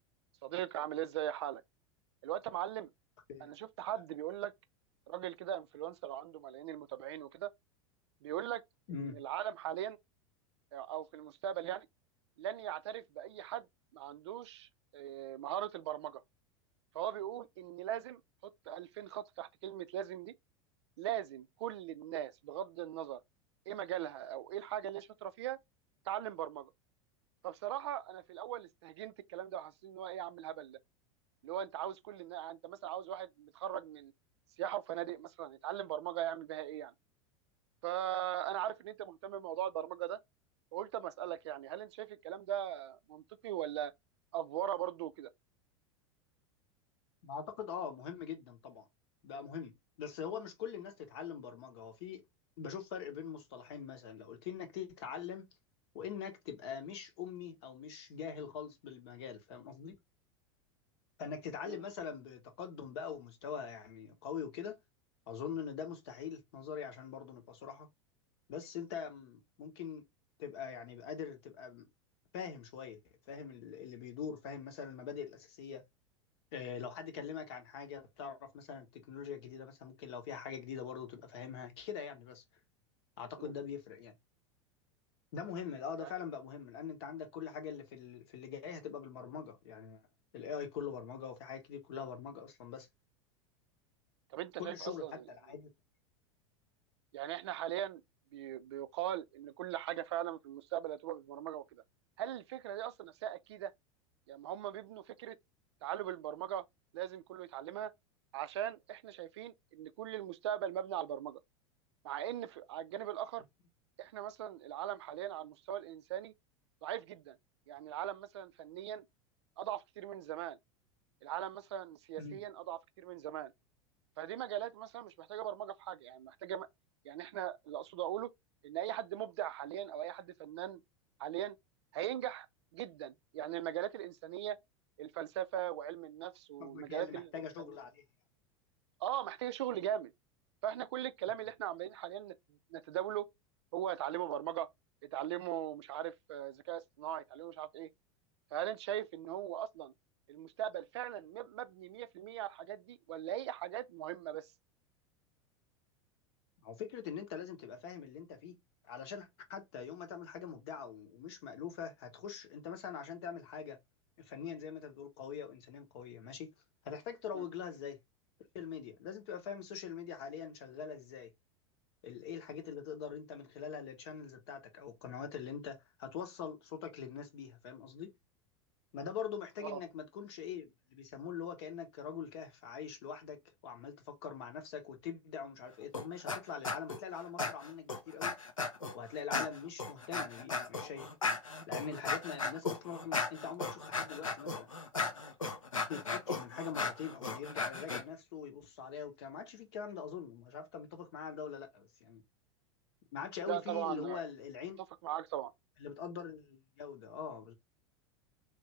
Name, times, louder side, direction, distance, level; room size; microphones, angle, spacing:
voice 1, 0.4-1.6 2.2-2.9 3.4-4.5 5.1-7.5 8.2-8.6 9.0-10.0 10.7-11.9 12.4-13.7 13.9-16.2 16.9-20.3 21.0-23.2 23.7-25.6 26.1-26.7 27.4-30.8 31.4-34.1 34.6-36.9 37.8-40.2 40.7-43.9 44.3-45.3 61.7-61.8 83.4-83.5 86.0-86.1 94.3-95.1 97.1-98.0 98.3-101.8 102.2-103.7 104.3-105.4 105.8-106.6 106.9-107.9 108.3-111.4 112.0-113.4 114.0-116.3 116.8-117.4 117.7-119.0 119.6-120.6 121.2-123.5 124.2-126.7 127.0-128.3 128.6-130.8 131.2-131.6 131.9-132.5 132.7-134.6 135.0-137.3 139.0-140.1 140.6-142.4 142.7-143.3 143.7-144.7 145.0-147.9 148.5-149.9 150.3-154.5 167.3-167.4 179.6-179.8 203.5-204.2 205.0-205.5, right 12 dB, 55° right, 0.4 m, -39 dB
voice 2, 8.9-9.2 47.2-48.9 49.2-52.2 52.6-55.5 55.9-60.0 61.2-64.8 65.3-67.9 68.5-70.0 70.4-71.8 72.3-73.0 73.3-75.8 76.5-82.4 83.2-84.1 85.3-90.0 90.3-92.9 94.6-95.7 122.2-122.4 136.6-138.0 156.6-158.5 158.8-163.8 164.2-166.5 166.8-168.0 168.5-171.3 172.0-178.1 178.9-183.4 183.6-188.3 188.9-191.1 191.7-194.7 195.9-202.2 203.1-204.8 205.8-207.5, left 7 dB, 55° left, 0.9 m, -43 dB
sound 1, 185.9-186.4 186.6-187.0 187.4-188.9 189.3-198.0, left 4 dB, 80° left, 0.7 m, -36 dB
3.2 x 2.6 x 3.1 m
figure-of-eight pair, 85°, 17 cm